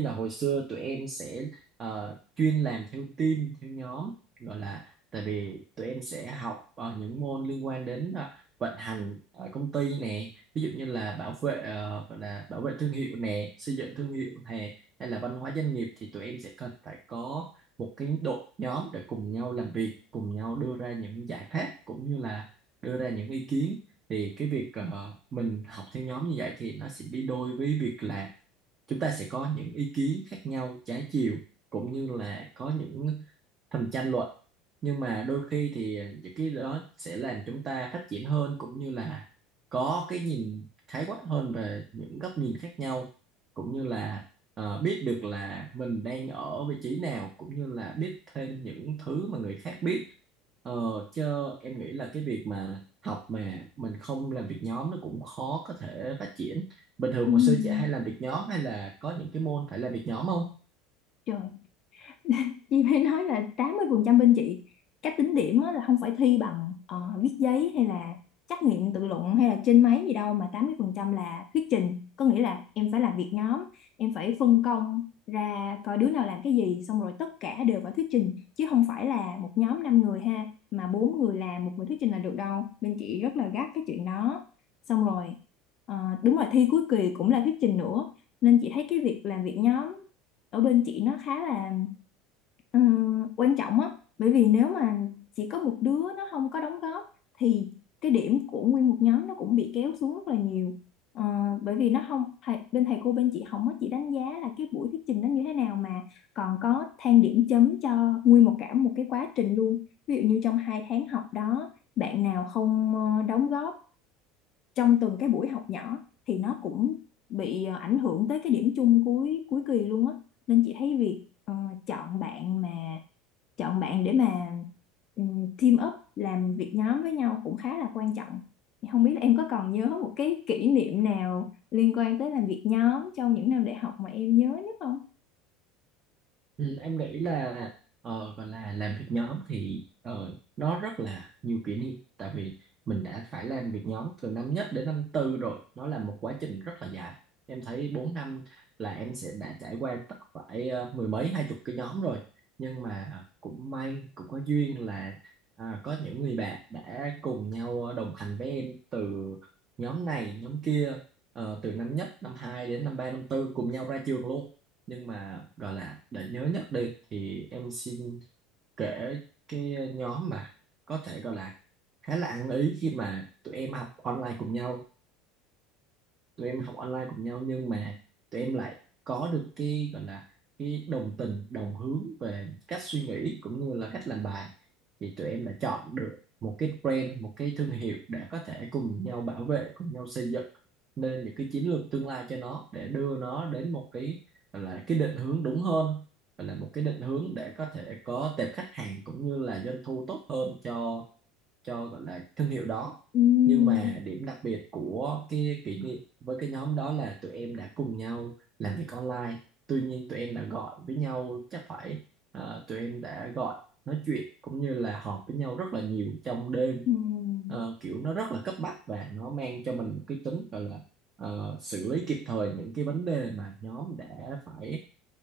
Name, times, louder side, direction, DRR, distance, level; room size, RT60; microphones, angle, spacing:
voice 1, 0.0-4.1 4.4-14.7 15.0-17.5 17.8-22.4 22.8-23.8 24.1-28.3 28.9-31.4 31.7-33.3 33.7-34.3 34.8-39.2 39.7-43.1 43.6-44.2 44.6-50.1 50.6-56.7 57.0-60.6 136.6-137.7 138.0-142.6 142.9-147.2 147.5-150.0 150.3-152.2 152.6-155.2 155.6-159.4 159.8-161.0 161.3-164.5 164.9-168.2 168.8-169.2 169.5-170.5 170.9-171.5 172.0-174.8 176.4-178.0 178.3-178.8 179.1-180.2 180.6-184.5 185.0-190.5 191.0-194.2 194.5-196.0 196.4-201.1 201.6-203.0 203.5-208.3 208.6-209.4 209.7-212.0 212.3-216.9 217.5-220.8 221.2-224.8, right 5 dB, 35° right, 1 dB, 0.4 m, -33 dB
voice 2, 57.3-57.8 61.3-61.6 61.9-64.6 65.0-68.2 68.5-73.7 74.0-84.4 84.9-85.3 85.9-88.1 88.4-90.1 90.5-92.0 92.7-97.1 97.4-100.8 101.1-106.1 106.4-111.7 112.0-113.8 114.8-116.0 116.3-117.0 117.3-120.2 120.5-123.0 123.6-124.7 125.2-128.4 128.8-135.1 203.1-203.9 216.9-217.6, left 10 dB, 50° left, 6 dB, 0.3 m, -26 dB
2.2 x 2.1 x 3.3 m, 0.38 s
supercardioid pair, 105°, 0 cm